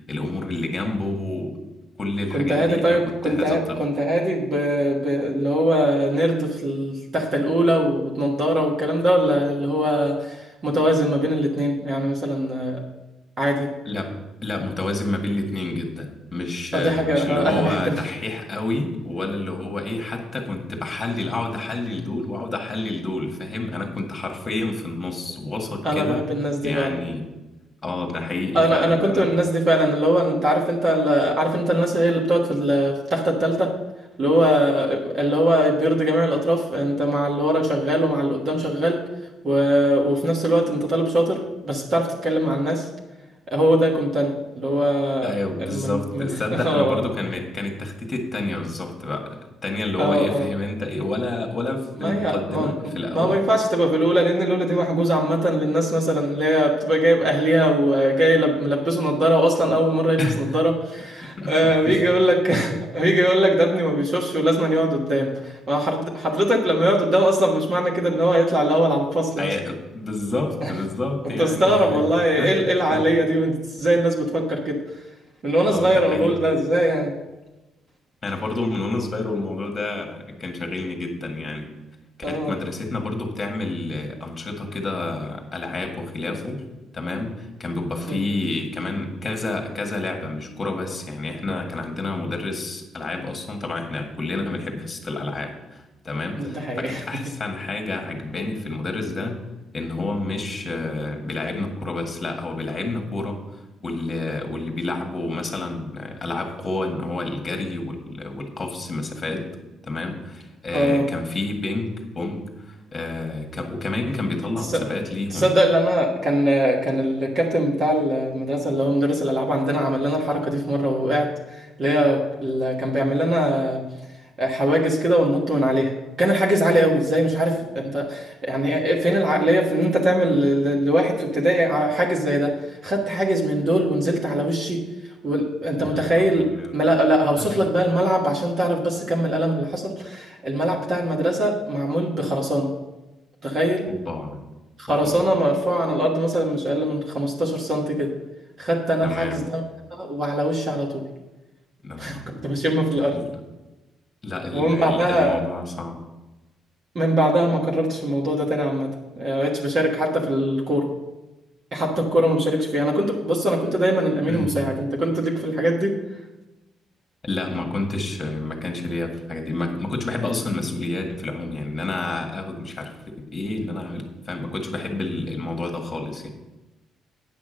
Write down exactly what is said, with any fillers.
الامور اللي جنبه، كل كنت الحاجات هادي، دي فاهم، طيب كنت كنت ها- كنت ظابطها. هادي ب... ب... اللي هو نرد في التختة الأولى ونضارة والكلام ده، ولا اللي هو متوازن ما بين الاتنين يعني مثلا آه، عادي؟ لا لا، متوازن ما بين الاتنين جدا، مش اه دي حاجة مش اللي هو تفرق. دحيح قوي، ولا اللي هو ايه، حتى كنت بحلل، اقعد احلل دول واقعد احلل دول، فاهم؟ انا كنت حرفيا في النص وسط أنا كده بحب الناس دي بقى. يعني. اه ده حقيقي أنا أنا فعلا كنت من الناس انا. دي فعلا، اللي هو أنت عارف أنت ال- عارف أنت الناس اللي هي اللي بتقعد في ال- في التختة التالتة، اللي هو اللي هو بيرضي جميع الأطراف، أنت مع اللي ورا شغال ومع اللي قدام شغال، و... وفي نفس الوقت أنت طالب شاطر بس بتعرف تتكلم مع الناس. هو ده كنت انا اللي هو ايوه من بالظبط، من تصدق انا برضو اه كان كانت تخطيطي التانية بالظبط بقى، التانية اللي هو اه ايه، فاهم اه انت ايه، ولا ولا في ما هي ما, المقدمة في ما ما الاول. ينفعش تبقى في الاولى، لان الاولى دي محجوزه عامه للناس مثلا اللي هي بتبقى جايب اهليها وجاي لب- ملبسه نظاره، واصلا اول مره يلبس نظاره. آه بيجي يقول لك بيجي يقول لك ده ابني ما بيشوفش ولازم يقعد قدام. ما حضرت- حضرتك لما يقعد قدام اصلا مش معنى كده ان هو هيطلع الاول على الفصل اصلا. أي- بالظبط بالظبط كنت يعني. استغرب والله، ايه ايه العقليه دي، وإنت- ازاي الناس بتفكر كده؟ من وانا اه ده صغير انا بقول ده حقيقي. ازاي يعني. انا برضو من وانا صغير والموضوع ده كان شاغلني جدا يعني. كانت اه مدرستنا برضو بتعمل أنشطة كده، ألعاب وخلافه. تمام، كان بيبقى فيه كمان كذا كذا لعبة، مش كورة بس يعني. احنا كان عندنا مدرس ألعاب أصلا، طبعا احنا كلنا بنحب حصة الألعاب. تمام. ده حقيقي. فكانت أحسن حاجة عجباني في المدرس ده إن هو مش آه، بيلعبنا كورة بس، لا هو بيلعبنا كورة، واللي واللي بيلعبوا مثلا ألعاب قوة، إن هو الجري وال- والقفز مسافات. تمام. آه، كان اه في بينج بونج. آه، ك- وكمان كان بيطلع تص- مسابقات تصدق ليهم. ان انا كان كان الكابتن بتاع المدرسه اللي هو مدرس الالعاب عندنا عمل لنا الحركه دي في مره ووقعت، اللي هي اللي كان بيعمل لنا حواجز كده وننط من عليها. كان الحاجز عالي قوي ازاي مش عارف انت، يعني فين العقليه في ان انت تعمل ل- لواحد في ابتدائي حاجز زي ده؟ خدت حاجز من دول ونزلت على وشي، وانت يا نهار متخيل؟ ما أبيض. لا لا هوصف لك بقى الملعب عشان تعرف بس كم الالم اللي حصل. الملعب بتاع المدرسه معمول بخرسانه، تخيل؟ أوبا. خرسانة أوبا. مرفوعة عن الأرض مثلا مش أقل من خمستاشر سنتي كده. خدت أنا الحاجز تمام. ده وعلى وشي على طول، يا نهار كنت أبيض. بشم في الأرض. ال- لا ال- ومن ال- بعدها الموضوع صعب. من بعدها ما كررتش الموضوع ده تاني عامة، يعني ما بقتش بشارك حتى في الكورة. حتى الكورة ما بشاركش فيها. أنا كنت بص أنا كنت دايما الأمين المساعد، أنت كنت ليك في الحاجات دي؟ لا ما كنتش، ما كانش ليا في الحاجات دي، ما, ما كنتش بحب اصلا المسؤوليات في العموم يعني، ان انا اخد مش عارف ايه، ان انا اعمل، فاهم؟ ما كنتش بحب ال- الموضوع ده خالص يعني.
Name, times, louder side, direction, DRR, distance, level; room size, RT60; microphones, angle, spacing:
voice 1, 0.0-1.6 2.0-3.8 13.8-26.2 26.6-27.3 27.8-29.3 45.2-53.4 60.2-60.6 61.2-62.0 62.5-62.6 69.4-72.1 72.4-72.6 72.9-73.0 75.7-76.4 78.2-81.7 82.3-86.6 86.9-99.4 99.7-109.5 109.9-115.5 135.8-136.0 136.4-136.7 137.4-137.5 143.9-144.4 144.9-145.2 149.0-149.5 151.8-152.5 153.0-153.3 154.2-156.0 164.3-164.5 167.2-176.3, left 2 dB, 25° left, 3 dB, 1.7 m, -29 dB
voice 2, 2.3-12.8 13.4-13.7 16.7-17.9 25.8-26.9 28.5-33.7 34.2-39.0 39.4-42.9 43.5-45.3 45.7-47.0 50.0-50.5 52.0-52.7 53.1-69.5 70.6-70.7 71.2-75.0 75.4-77.1 82.2-82.5 88.0-88.2 96.4-97.2 110.7-111.1 114.7-114.8 115.3-123.8 124.4-134.8 135.2-136.5 136.7-142.7 143.4-143.9 144.8-148.1 148.6-149.6 149.9-151.1 152.0-153.2 154.5-155.4 156.9-160.9 161.7-165.9, equal, 35° right, -1 dB, 1.4 m, -21 dB
9.3 x 6.1 x 6.4 m, 1.1 s
cardioid pair, 135°, 0 cm